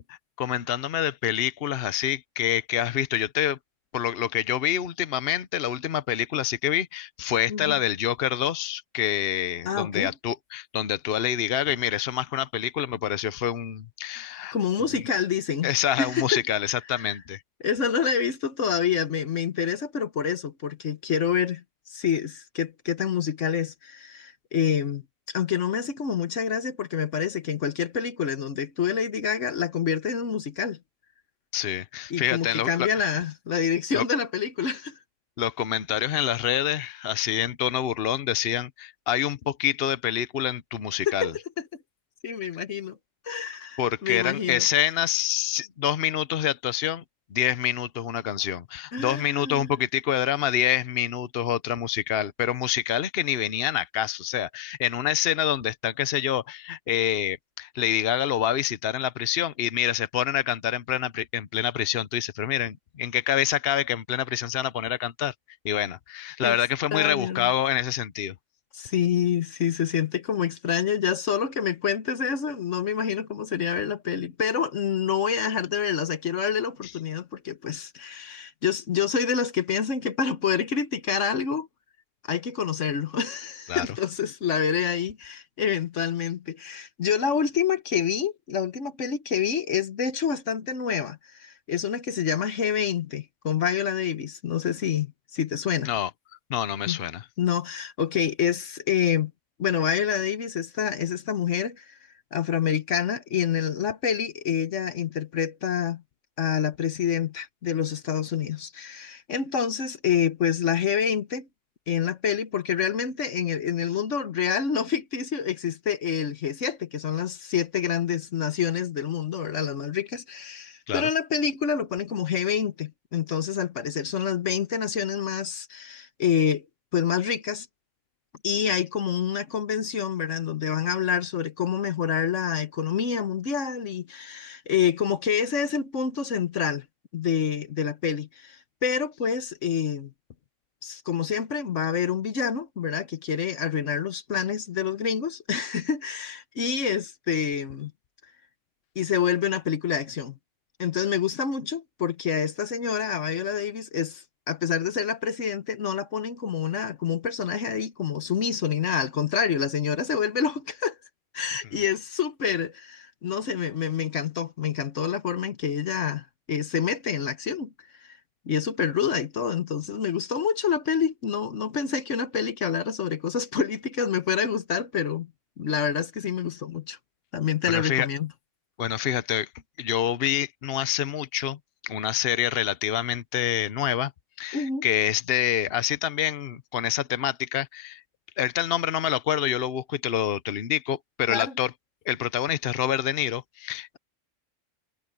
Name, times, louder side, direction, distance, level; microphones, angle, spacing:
voice 1, 0.4-3.6 3.9-14.6 15.6-17.4 31.5-33.2 33.9-34.0 35.4-41.3 43.8-47.0 47.3-65.3 65.6-68.3 83.7-83.9 95.8-96.1 96.5-97.2 120.9-121.1 177.7-178.1 178.8-179.5 179.8-181.6 181.8-184.1 184.4-188.0 188.4-191.7 192.1-194.0, left 11 dB, 55° left, 0.9 m, -26 dB
voice 2, 7.5-7.8 9.7-10.1 14.5-15.7 16.0-16.4 17.0-17.2 17.6-21.6 21.9-25.0 25.3-30.8 32.1-34.9 41.0-41.3 42.2-43.0 43.3-44.6 48.9-49.7 66.4-66.6 66.9-67.5 68.7-81.7 82.3-95.9 96.9-97.0 97.4-99.3 99.6-101.8 102.3-106.0 106.4-111.5 111.9-126.7 126.9-127.7 128.4-136.8 137.1-138.5 138.8-140.1 140.8-147.9 148.9-150.4 150.8-160.9 161.3-167.7 168.1-168.2 168.5-175.3 175.6-177.0 177.3-178.3 184.5-184.9 191.3-191.5, left 8 dB, 80° left, 1.5 m, -27 dB
omnidirectional pair, 1.3 m